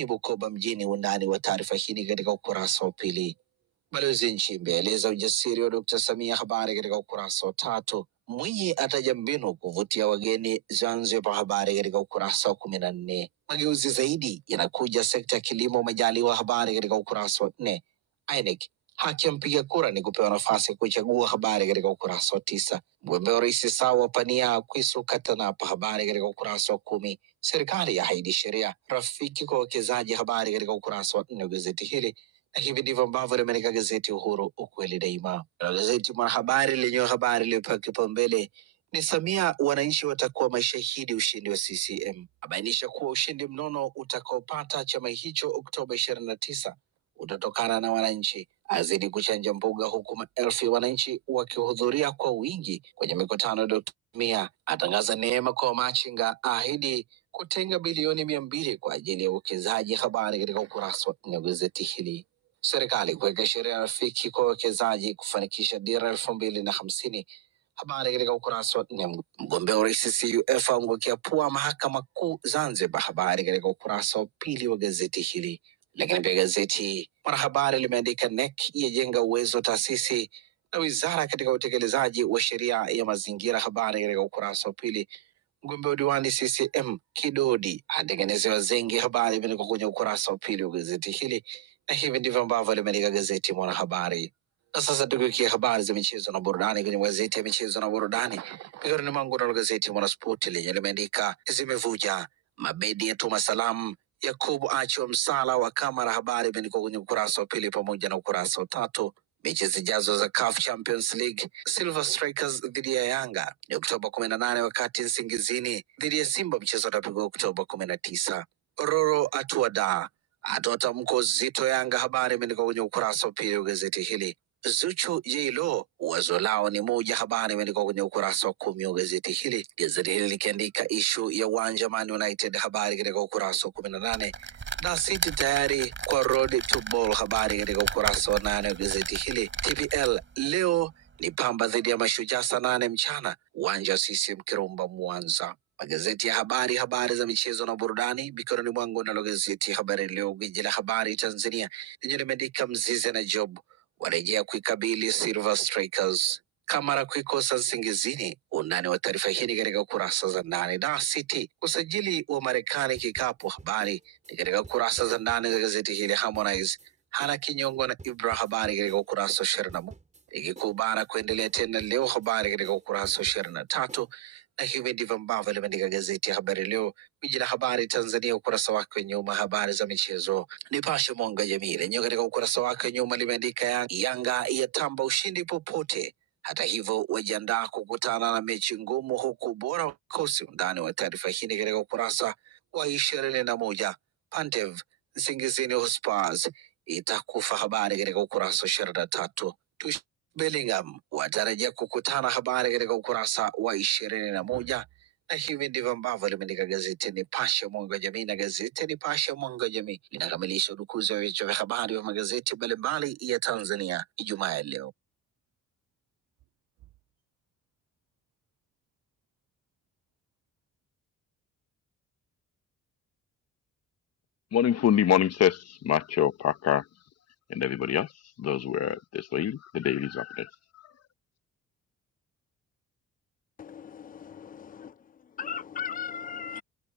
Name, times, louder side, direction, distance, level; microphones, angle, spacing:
voice 1, 0.0-3.3 3.9-17.8 18.3-18.6 19.0-27.2 27.4-32.3 32.5-46.7 47.2-53.8 54.1-57.0 57.3-62.2 62.6-67.4 67.8-80.5 80.7-85.2 85.6-94.3 94.7-102.3 102.6-103.9 104.2-109.1 109.4-118.4 118.8-120.1 120.4-124.3 124.6-140.9 141.2-145.5 145.8-153.6 154.0-156.4 156.7-166.8 167.1-169.9 170.3-186.1 186.4-194.0 194.3-194.8 195.2-199.5 199.8-200.0 200.4-204.8 205.3-214.9, right 14 dB, 60° right, 0.4 m, -28 dB
sound 1, 134.1-140.3 140.9-141.0 141.2-141.3, right 5 dB, 40° right, 6.0 m, -34 dB
sound 2, 163.0-166.1 166.3-166.9 167.2-167.4 167.6-169.4 169.7-170.2 170.6-173.5 173.9-174.1, right 3 dB, 25° right, 5.1 m, -49 dB
voice 2, 224.5-226.8 227.5-228.1 228.4-230.5, left 9 dB, 55° left, 1.2 m, -26 dB
voice 3, 233.6-234.9 235.4-236.6, left 8 dB, 30° left, 0.6 m, -37 dB
cardioid pair, 90°, 30 cm